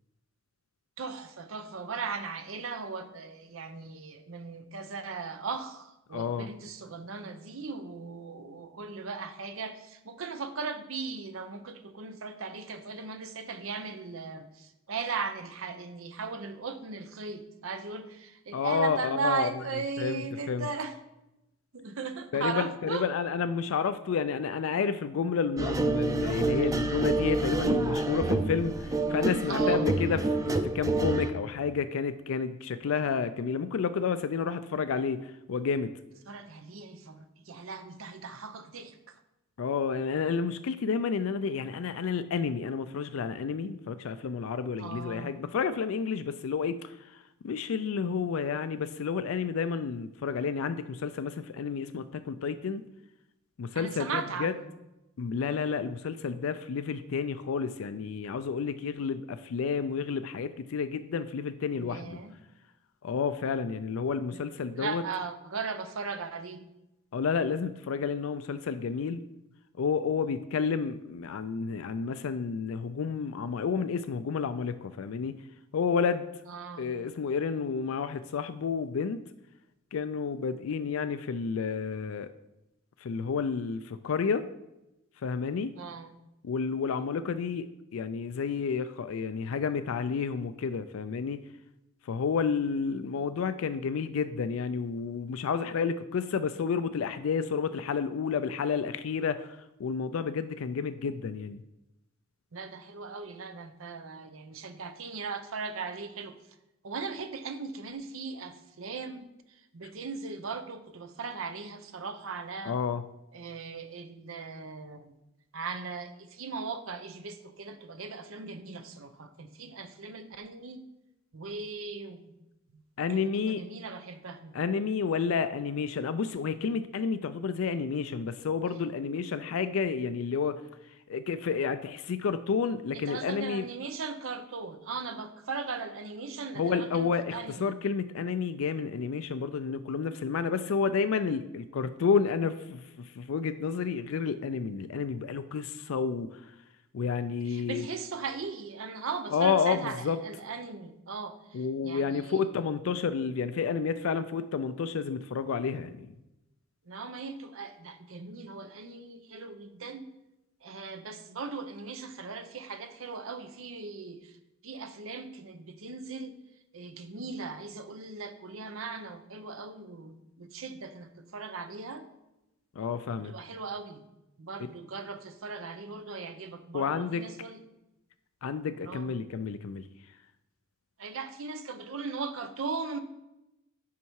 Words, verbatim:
تحفة، تحفة، عبارة عن عائلة، هو ت يعني من كذا أخ آه. والبنت الصغننة دي و وكل بقى حاجة ممكن أفكّرك بيه لو ممكن تكون اتفرّجت عليه، كان فؤاد المهندس ساعتها بيعمل آلة عن الح إن يحوّل القطن لخيط، قعد يقول: "الآلة آه، طلّعت آه، فهمت، خيط أنت" فهمت. تقريبًا تقريبًا عرفته؟ أنا أنا مش عرفته يعني أنا أنا عارف الجملة ال ال ال اللي هي الجملة دي هي تقريبًا مشهورة في الفيلم، فأنا سمعتها قبل آه. كده في في كام كوميك أو حاجة كانت كانت شكلها جميلة، ممكن لو كده صدقني أروح أتفرّج عليه، هو جامد. اتفرّج عليه هيفر يا لهوي! ده هيضحّكك ضحك. آه، يعني أنا أنا مشكلتي دايمًا إن أنا د يعني أنا أنا الأنمي أنا ما باتفرّجش غير على أنمي، ما باتفرّجش على أفلام ولا عربي ولا إنجليزي ولا أي حاجة، آه. باتفرّج على أفلام English بس اللي هو إيه، مش اللي هو يعني بس اللي هو الأنمي دايمًا باتفرّج عليه، يعني عندِك مسلسل مثلًا في الأنمي اسمه Attack on Titan أنا المسلسل ده سمعت بجد عنه. لا، لا، لأ، المسلسل ده في level تاني خالص، يعني عاوز أقول لِك يغلب أفلام ويغلب حاجات كتيرة جدًا في level تاني لوحده. ياه! آه فعلًا، يعني اللي هو المسلسل لأ، دوّة هاجرّب أتفرّج عليه. آه، لا، لأ، لازم تتفرّجي عليه، إن هو مسلسل جميل. هو هو بيتكلّم عن عن مثلًا هجوم عم هو من اسمه هجوم العمالقة فاهماني؟ هو ولد آه. آآ اسمه إيرين ومعاه واحد صاحبه وبنت، كانوا بادئين يعني في ال في اللي هو ال في قرية فاهماني؟ آه. وال والعمالقة دي يعني زي خ يعني هجمت عليهم وكده فاهماني؟ فهو الموضوع كان جميل جدا يعني ومش عاوز احرق لك القصة بس هو بيربط الأحداث وربط الحلقة الأولى بالحلقة الأخيرة والموضوع بجد كان جامد جدا يعني. لا ده حلو قوي، لا ده انت يعني شجعتيني لا اتفرج عليه، حلو. وانا بحب الانمي كمان، في افلام بتنزل برضو كنت بتفرج عليها بصراحة على اه. آه ال آه، على في مواقع ايجي بيست وكده، بتبقى جايبة افلام جميلة بصراحة، كان في الافلام الانمي وكانت بتبقى أنمي جميلة بحبها. أنمي ولا أنيميشن؟ أه بص وهي كلمة أنمي تعتبر زي أنيميشن بس هو برضو الأنيميشن حاجة يعني اللي هو كيف يعني تحسيه كرتون انت لكن قصدك الأنمي الانيميشن كرتون؟ اه انا بتفرج على الانيميشن هو لكن ال- هو بتكلم في اختصار الانمي. كلمة انمي جاية من انيميشن برضو لان كلهم نفس المعنى بس هو دايما ال- الكرتون انا في, في, في وجهة نظري غير الانمي ان الانمي بقى له قصة و... ويعني بتحسه حقيقي، انا اه بتفرج اه اه ساعات على بالظبط الانمي اه. ويعني فوق يعني ال تمنتاشر يعني في انميات فعلا فوق ال تمنتاشر لازم يتفرجوا عليها يعني. نوعا ما هي بتبقى لا جميل، هو الانمي حلو جدا. آه بس برضو الانيميشن خلي بالك فيه حاجات حلوة قوي، في في افلام كانت بتنزل آه جميلة، عايزة اقول لك وليها معنى وحلوة قوي وبتشدك انك تتفرج عليها، اه بتبقى فاهمك. حلوة قوي. برضو جرب تتفرج عليه، برضو هيعجبك، برضو في ناس وعندك تقول عندك اه. كملي كملي كملي. لا في ناس كانت بتقول ان هو كرتون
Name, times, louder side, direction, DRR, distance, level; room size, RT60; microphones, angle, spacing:
voice 1, 1.0-20.9 21.7-23.1 29.5-29.9 36.3-39.2 44.8-45.4 53.7-54.7 61.8-62.4 64.3-64.4 64.7-66.7 76.5-76.9 85.7-86.2 102.5-106.4 106.8-112.8 113.3-115.1 115.5-120.8 121.3-122.3 122.7-122.8 123.1-124.5 132.9-137.8 140.5-140.7 147.5-152.4 156.9-160.1 160.6-164.4 164.6-166.4 166.7-172.0 173.2-174.0 174.4-177.6 178.8-179.1 181.0-183.0, right 4 dB, 85° right, 9 dB, 0.8 m, -38 dB
voice 2, 6.1-6.5 18.5-19.5 20.0-20.7 22.3-30.2 30.4-35.9 39.6-46.9 47.4-52.8 53.6-54.5 55.2-62.2 63.0-65.0 67.1-69.2 69.8-75.4 75.7-76.3 76.8-79.2 79.9-82.3 83.0-84.5 85.2-85.7 86.4-87.7 87.9-91.4 92.1-101.6 112.6-113.0 123.0-123.6 124.5-130.6 131.1-133.7 136.6-146.3 146.9-147.8 149.3-150.2 151.5-156.1 172.8-173.3 174.6-174.7 176.7-177.2 178.4-179.9, left 6 dB, 90° left, 12 dB, 0.4 m, -30 dB
sound 1, 25.6-31.3, right 2 dB, 15° right, 0.5 m, -28 dB
8.4 x 5.5 x 4.6 m, 0.93 s
head